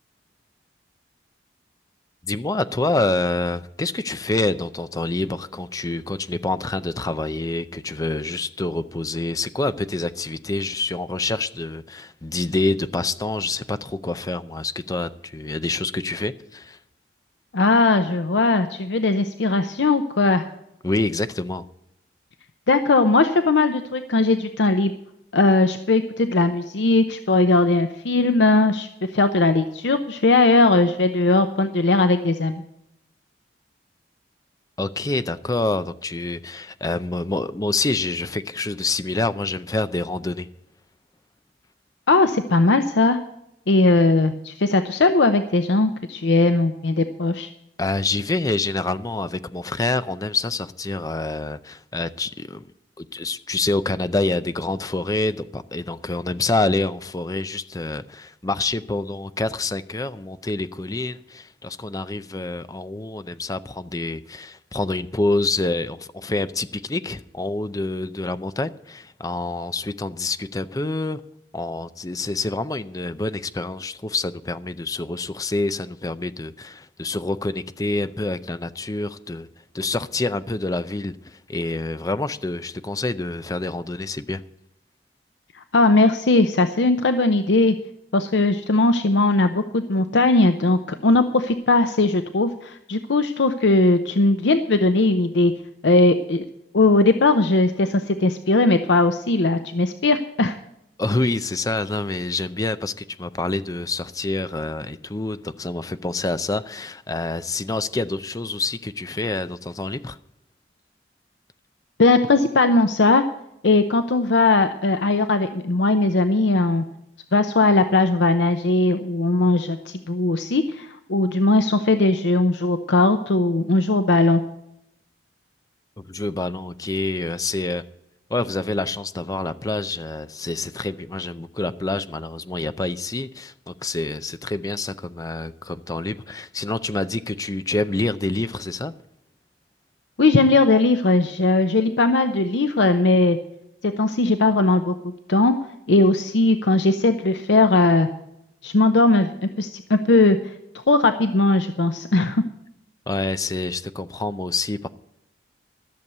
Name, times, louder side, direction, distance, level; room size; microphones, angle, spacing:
voice 1, 2.2-16.8 20.8-21.7 34.8-40.5 47.8-52.6 53.0-71.2 71.5-79.5 79.7-84.4 101.0-110.2 126.0-127.8 128.3-138.9 153.1-154.9, left 2 dB, 20° left, 0.5 m, -27 dB
voice 2, 17.5-20.5 22.7-24.9 25.3-28.9 29.1-32.6 42.1-43.2 43.7-47.5 85.5-87.8 88.1-95.5 95.8-96.4 96.7-100.6 112.0-113.2 113.6-116.8 117.3-124.4 140.2-143.4 143.8-145.6 145.9-148.1 148.6-152.4, left 2 dB, 85° left, 0.7 m, -19 dB
13.5 x 7.0 x 8.0 m
head